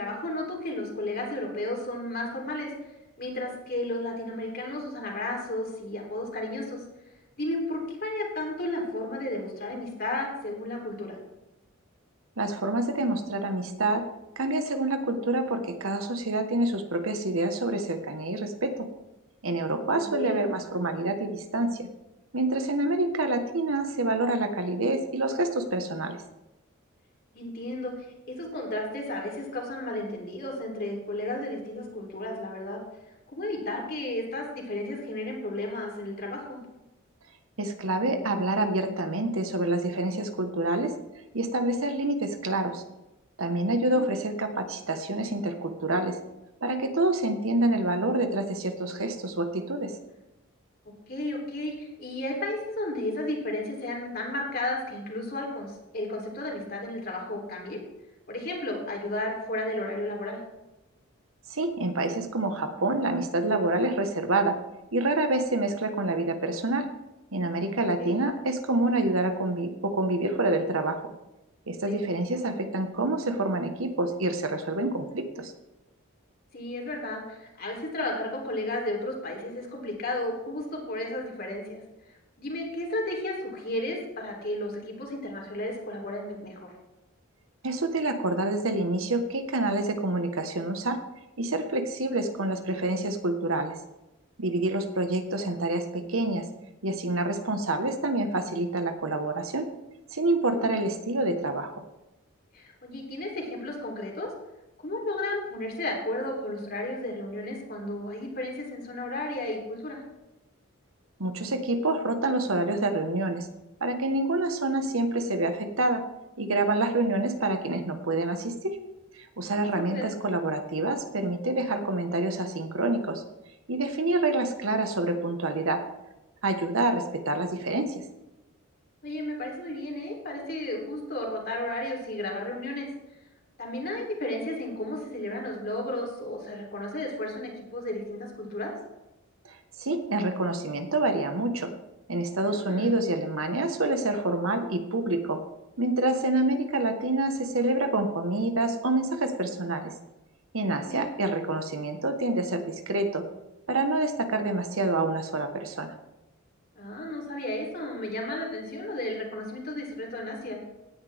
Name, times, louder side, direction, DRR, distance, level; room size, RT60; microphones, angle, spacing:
voice 1, 0.0-2.7 3.2-6.8 7.4-11.2 19.8-20.5 27.3-32.8 33.3-36.6 43.8-44.2 51.1-57.8 58.3-60.4 67.7-68.2 71.9-72.1 76.5-81.8 82.4-86.7 95.4-95.5 100.4-100.9 102.5-104.3 104.8-110.0 119.5-120.1 129.0-132.9 133.6-138.7 142.4-142.9 150.9-151.1 156.8-160.6, left 1 dB, 45° left, 0 dB, 3.4 m, -33 dB
voice 2, 12.4-14.0 14.4-18.9 19.4-21.9 22.3-26.2 37.6-40.9 41.3-42.8 43.4-46.2 46.6-49.9 61.5-64.6 64.9-66.9 67.3-71.0 71.7-75.5 87.6-91.0 91.4-93.8 94.4-96.5 96.8-99.7 100.1-101.8 111.2-113.5 113.8-116.0 116.4-118.8 119.4-123.2 123.7-125.8 126.4-128.0 139.8-141.7 142.1-145.4 145.8-149.9 150.5-153.2 153.7-155.9, right 2 dB, 80° right, 7 dB, 1.4 m, -27 dB
17.0 x 10.0 x 3.6 m, 0.97 s
head